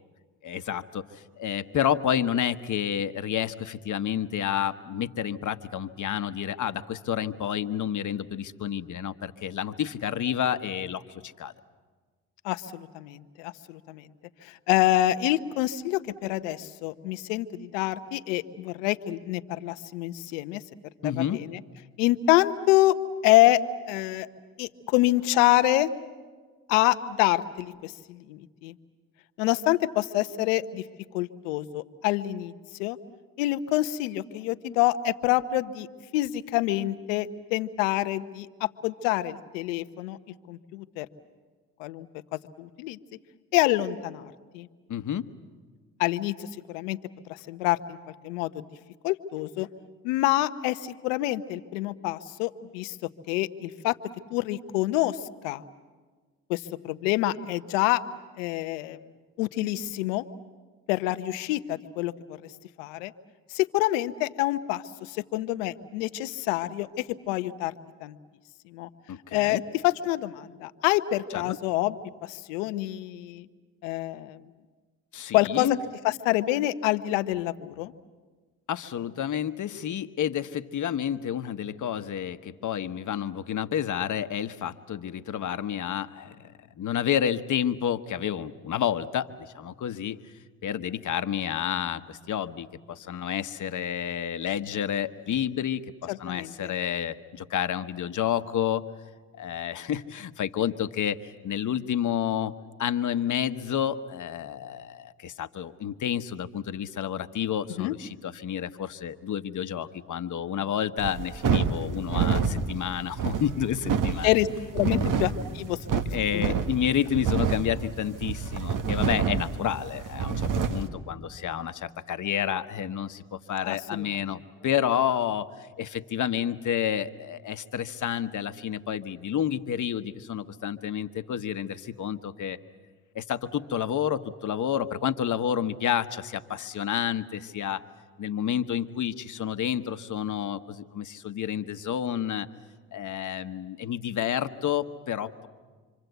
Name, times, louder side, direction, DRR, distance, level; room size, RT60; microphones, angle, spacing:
voice 1, 0.4-11.5 21.0-21.4 44.9-45.3 69.1-69.6 71.3-71.6 75.1-75.8 78.7-90.2 90.6-98.8 99.3-102.5 102.8-114.3 114.9-115.1 116.1-132.6 133.1-137.8 138.2-142.5 142.9-145.5, left 9 dB, 55° left, 11 dB, 1.2 m, -30 dB
voice 2, 12.4-14.1 14.4-20.6 21.0-21.6 22.0-22.9 23.2-23.6 23.9-24.3 24.6-25.9 26.7-28.7 29.4-30.8 31.1-32.5 32.8-33.0 33.4-35.9 36.1-40.2 40.5-41.1 41.8-42.1 42.6-43.0 43.5-44.7 46.0-47.0 47.3-48.0 48.2-48.6 49.0-49.7 50.0-53.0 53.3-54.0 54.3-55.2 55.4-55.6 56.5-58.0 58.4-59.0 59.4-60.2 60.9-62.4 62.8-63.1 63.5-67.7 68.0-68.1 68.7-68.9 69.3-72.0 72.2-73.5 73.8-74.4 75.3-75.7 76.0-77.9 96.1-96.7 107.8-107.9 114.2-114.5 114.7-115.8 116.3-116.4 123.6-124.3, left 16 dB, 85° left, 13 dB, 0.9 m, -26 dB
sound 1, 111.0-120.9, right 6 dB, 55° right, 1.8 m, -28 dB
27.0 x 25.0 x 8.1 m, 1.4 s
hypercardioid pair, 55°, 37 cm